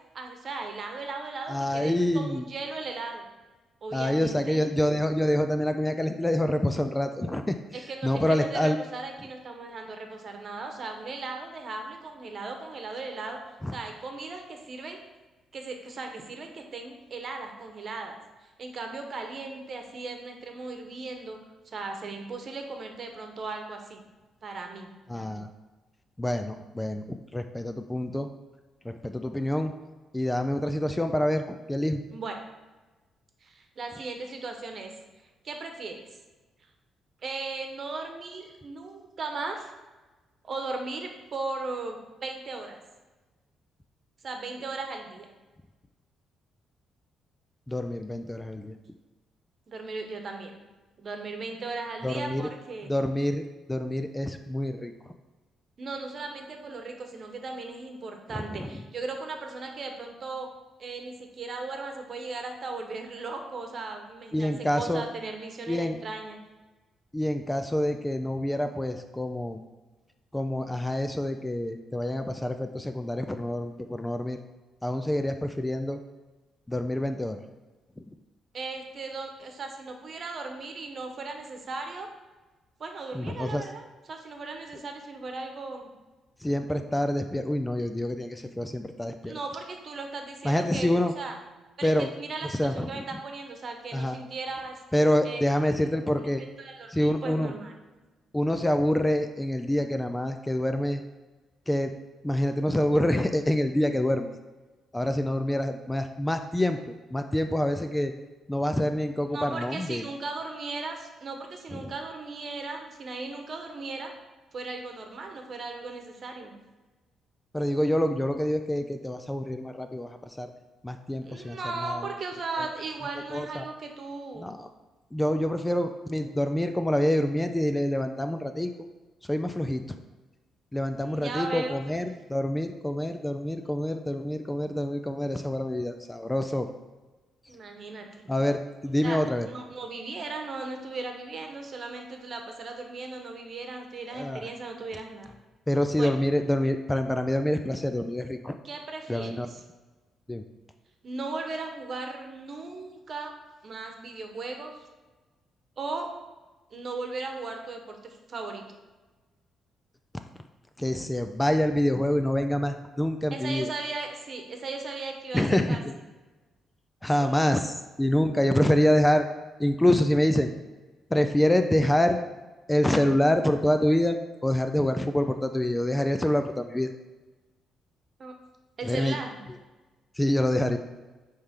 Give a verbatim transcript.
Ah, o sea, helado, helado, helado, que quede como un Ay, hielo el helado. O ya ay, es o sea que yo, diferente. yo dejo, yo dejo también la comida caliente y la dejo reposar un rato. Es que no, No, es pero que al, los de al- reposar aquí no estamos dejando reposar nada. O sea, un helado dejarlo y congelado, congelado el helado. O sea, hay comidas que sirven, que se, o sea, que sirven que estén heladas, congeladas. En cambio, caliente, así en un extremo hirviendo. O sea, sería imposible comerte de pronto algo así, para mí. ah, bueno, bueno, respeto tu punto, respeto tu opinión y dame otra situación para ver qué elijo. Bueno, la siguiente situación es, ¿qué prefieres? Eh, ¿no dormir nunca más o dormir por veinte horas? O sea, veinte horas al día. Dormir veinte horas al día. Dormir, yo también. Dormir veinte horas al día Dormir, porque dormir, dormir es muy rico. no, no solamente por lo rico, sino que también es importante. Yo creo que una persona que de pronto eh, ni siquiera duerma se puede llegar hasta volver loco, o sea, Y en imaginarse cosas, caso, tener y visiones en, extrañas. y en caso de que no hubiera, pues, como, como, ajá, eso de que te vayan a pasar efectos secundarios por no, dorm- por no dormir, aún seguirías prefiriendo dormir veinte horas. Este, do- o sea, si no pudiera dormir y no fuera necesario, pues no Ujú. durmiera, O la sea, verdad. O sea, si no fuera necesario, si no fuera algo... siempre estar despierto. Uy, no, yo digo que tiene que ser feo siempre estar No, despierto. porque tú lo estás diciendo Imagínate si que, o uno, sea, pero es que pero, mira o la situación que me sea, estás poniendo, o sea, que no ajá, sintieras pero eh, déjame decirte el el efecto porqué. del Si dormir, uno, pues uno, normal. uno se aburre en el día que nada más que duerme, que imagínate uno se aburre en el día que duermes. Ahora si no durmieras más, más tiempo, más tiempos a veces que no vas a saber ni en qué No, ocupar, no, porque si hombre. nunca durmieras, no, porque si nunca durmiera, si nadie nunca durmiera, fuera algo normal, no fuera algo necesario. Pero digo yo, lo, yo lo que digo es que, que te vas a aburrir más rápido, vas a pasar más tiempo sin hacer No, nada, porque, o sea, igual haciendo no es cosas. algo que tú... No, yo, yo prefiero mi- dormir como la vida durmiente y le, levantarme un ratico. Soy más flojito. Levantarme un Ya ratico, veo. comer, dormir, comer, dormir, comer, dormir, comer, dormir, comer. Esa fue mi vida. Sabroso. Imagínate. A ver, O dime otra sea, vez. no, no vivieras, no, no estuvieras viviendo, solamente te la pasaras durmiendo, no vivieras, no tuvieras Ah, experiencia, no tuvieras nada. pero si Bueno, dormir, es- dormir para, para mí dormir es placer, dormir es rico. ¿qué Pero a mí no. prefieres? Dime. ¿No volver a jugar nunca más videojuegos o no volver a jugar tu deporte favorito? Que se vaya el videojuego y no venga más nunca en mi Esa yo vida. sabía, sí, esa yo sabía que iba a ser fácil. Jamás y nunca. Yo prefería dejar, incluso si me dicen, ¿prefieres dejar el celular por toda tu vida o dejar de jugar fútbol por toda tu vida? Yo dejaría el celular por toda mi vida. El Créeme, celular. sí, yo lo dejaría.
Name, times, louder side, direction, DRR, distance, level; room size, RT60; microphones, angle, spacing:
voice 1, 0.1-3.3 3.8-4.6 7.7-13.4 13.7-15.0 15.5-21.4 21.6-24.0 24.4-24.9 32.1-32.4 33.4-34.9 35.4-36.2 37.2-39.7 40.4-42.8 44.2-45.3 49.7-50.6 51.0-52.9 55.8-60.5 60.8-66.4 78.5-82.1 82.8-85.9 89.2-90.9 91.2-91.4 91.8-94.8 95.2-95.4 96.2-97.7 109.3-114.1 114.5-116.5 121.2-124.5 131.0-131.8 137.5-138.2 139.0-139.2 139.5-145.3 145.9-146.1 148.6-149.6 151.0-153.3 153.6-154.8 155.8-156.1 156.7-158.6 163.3-165.8 167.2-167.4 178.2-178.3 178.8-179.4, right 3 dB, 50° right, 4 dB, 1.1 m, -37 dB
voice 2, 1.5-2.5 3.9-7.6 8.0-8.8 13.6-13.8 25.1-25.5 26.2-28.3 28.8-29.7 30.1-32.0 47.7-48.8 52.0-52.5 52.9-54.9 58.3-58.7 64.3-65.0 65.7-66.0 67.1-69.6 70.3-74.4 74.8-76.0 76.7-77.4 83.1-83.6 86.4-89.3 90.4-91.1 91.8-92.1 92.4-93.0 93.9-94.2 94.9-96.4 96.9-97.5 98.3-101.0 101.7-101.9 102.2-104.3 104.9-108.1 108.5-110.0 111.7-111.9 117.5-120.5 120.8-122.1 123.3-123.7 124.4-124.7 125.1-128.7 129.3-129.8 130.7-136.7 138.3-139.5 144.1-144.5 145.7-148.6 149.1-149.5 150.3-150.4 160.8-163.7 165.3-165.8 167.0-169.2 169.6-170.5 171.1-172.2 172.7-176.9 178.8-179.1 180.2-180.8, left 1 dB, 10° left, 7 dB, 0.4 m, -26 dB
9.5 x 3.4 x 3.6 m, 1.2 s
cardioid pair, 90°, 0 cm